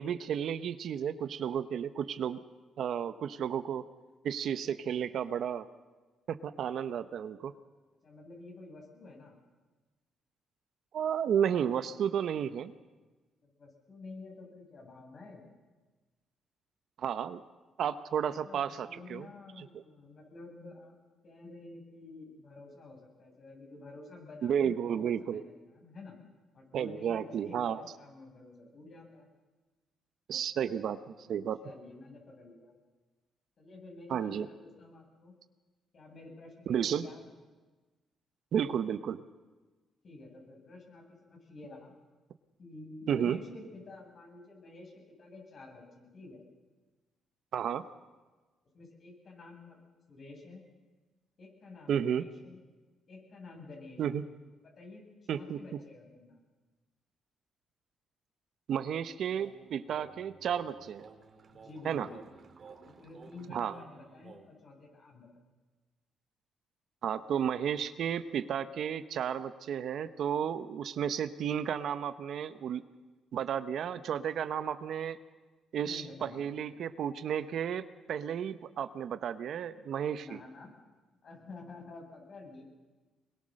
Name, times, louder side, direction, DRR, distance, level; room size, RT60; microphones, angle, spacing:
voice 1, 0.0-2.4 2.8-3.8 4.2-5.7 6.3-7.5 10.9-12.7 17.0-17.4 17.8-19.3 19.6-19.7 24.4-25.4 26.7-27.8 30.3-31.6 34.1-34.5 36.7-37.0 38.5-39.2 43.1-43.4 47.5-47.8 51.9-52.2 54.0-54.2 55.3-55.6 58.7-61.0 61.8-62.1 63.5-63.7 67.0-72.8 73.3-75.2 75.7-80.4, right 8 dB, 65° right, 11 dB, 1.0 m, -32 dB
voice 2, 8.0-9.4 13.4-15.4 18.4-21.0 21.2-26.2 26.5-29.3 31.6-32.7 33.6-35.3 35.9-37.2 40.0-41.9 42.6-46.4 48.7-49.8 50.1-50.6 51.4-52.6 53.1-54.0 54.6-56.4 61.5-62.2 62.8-65.3 75.8-76.5 80.2-80.7 81.2-82.6, left 3 dB, 50° left, 0 dB, 7.9 m, -50 dB
sound 1, 59.3-64.5, right 5 dB, 45° right, 2.9 m, -54 dB
24.5 x 21.5 x 6.5 m, 1.3 s
cardioid pair, 90°, 0 cm